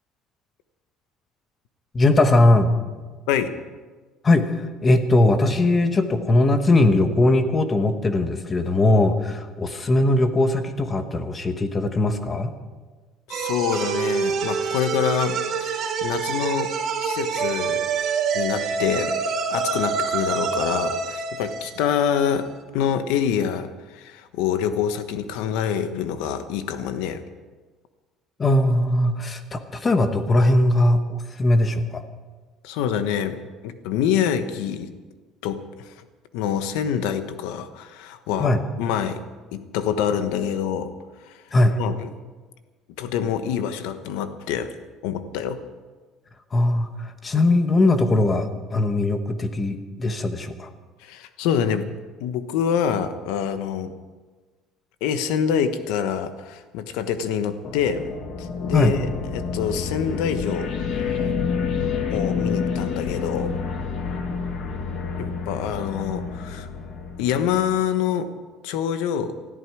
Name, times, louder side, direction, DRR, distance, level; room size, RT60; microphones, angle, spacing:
voice 1, 1.9-2.7 4.2-12.5 28.4-32.0 38.4-38.6 41.5-41.8 46.5-50.7 58.7-58.9, left 2 dB, 20° left, 8 dB, 1.2 m, -20 dB
voice 2, 13.3-16.7 17.0-17.9 18.3-19.2 19.5-27.2 32.6-34.9 35.4-35.9 36.3-39.2 39.5-40.9 41.3-41.4 41.8-42.1 43.0-44.7 45.0-45.6 51.0-51.9 52.2-53.9 55.0-60.7 61.2-61.3 62.1-63.5 65.2-66.7 67.2-68.3 68.6-69.3, left 8 dB, 90° left, 10 dB, 1.2 m, -26 dB
sound 1, 13.3-22.5, right 5 dB, 45° right, 2.8 m, -26 dB
sound 2, 57.6-67.8, left 5 dB, 50° left, 1.9 m, -28 dB
20.0 x 13.5 x 4.8 m, 1.3 s
cardioid pair, 150°, 0 cm